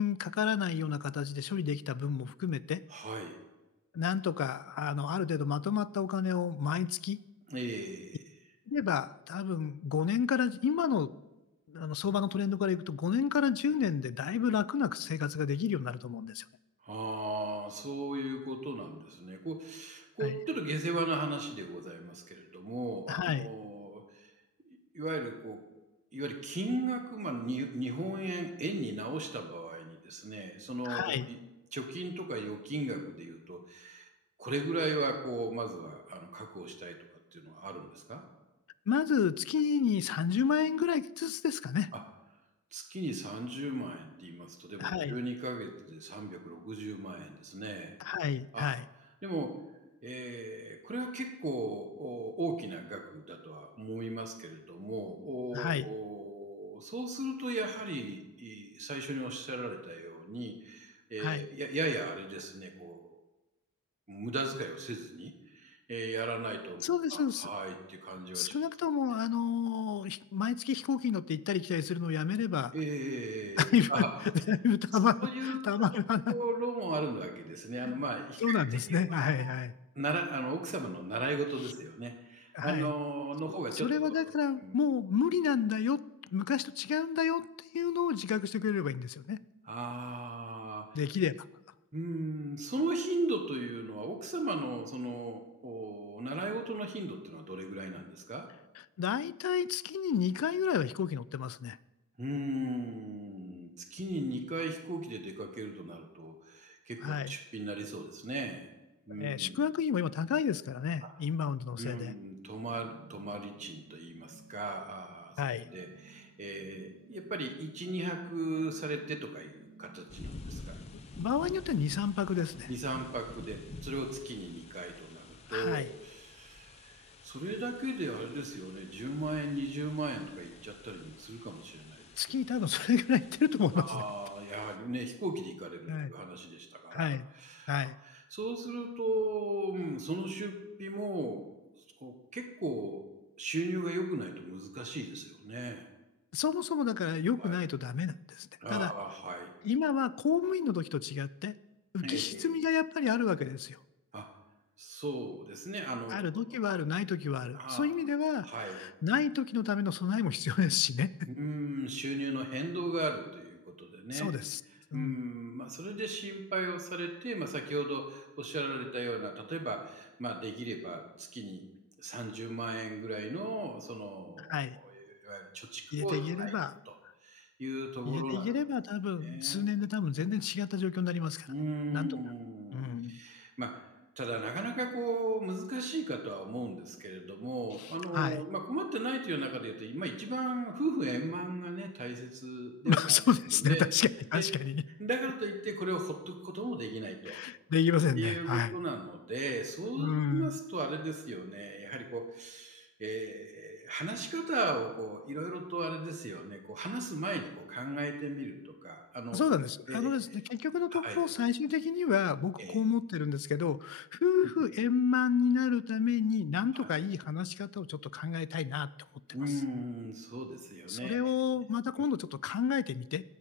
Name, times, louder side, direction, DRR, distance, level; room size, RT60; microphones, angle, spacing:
voice 1, 0.0-2.8 3.9-7.2 8.7-11.1 11.7-16.4 20.2-20.4 23.1-23.5 30.8-31.3 38.9-41.9 44.8-45.2 48.0-48.8 55.5-55.9 61.2-61.5 66.8-67.5 68.3-72.7 73.6-74.0 74.5-76.3 77.8-78.0 78.4-79.7 82.5-82.9 83.8-87.5 87.7-89.4 90.9-91.4 99.0-101.8 107.0-107.3 109.2-112.1 115.4-115.7 121.2-122.7 125.5-125.9 132.2-134.0 135.9-136.1 136.9-137.3 137.7-138.0 146.3-148.9 149.6-151.6 151.9-153.8 156.1-158.5 158.7-161.1 164.1-164.6 164.9-165.2 174.5-174.8 175.9-176.8 178.1-181.5 181.9-182.1 182.7-183.2 188.1-188.4 192.9-194.8 197.3-198.7 200.0-200.6 209.3-218.9 220.9-223.2, left 8 dB, 85° left, 19 dB, 0.3 m, -30 dB
voice 2, 2.9-3.4 7.5-8.2 16.8-24.2 24.7-25.6 26.1-31.4 31.7-34.1 34.4-37.0 37.3-38.2 41.9-42.0 42.7-48.0 48.5-48.7 49.2-49.5 50.0-63.2 64.1-68.5 72.7-74.1 75.2-75.6 76.3-78.5 78.9-79.0 79.4-79.5 79.9-84.3 84.6-84.7 89.7-91.0 91.9-98.5 102.2-108.7 109.1-109.6 111.8-120.8 122.7-132.2 133.7-137.1 137.4-137.7 138.0-141.4 142.0-143.0 143.4-145.9 147.4-147.6 148.6-149.5 152.0-152.5 154.1-154.3 154.8-156.2 157.5-157.8 158.4-158.8 161.3-164.3 164.9-171.6 172.0-176.5 176.9-177.0 177.2-178.5 179.2-179.6 181.5-183.8 184.2-193.2 193.5-193.8 194.3-194.4 195.0-197.4 198.1-209.4 209.9-210.1 210.9-211.2 212.6-212.8 216.7-216.9 219.3-221.2, right 2 dB, 35° right, 5 dB, 1.2 m, -37 dB
hungarian dance slowed, 112.6-122.5, right 2 dB, 65° right, 2.0 m, -57 dB
sound 1, 120.1-134.8, left 3 dB, 30° left, 0.5 m, -50 dB
15.5 x 5.7 x 4.9 m, 1.0 s
head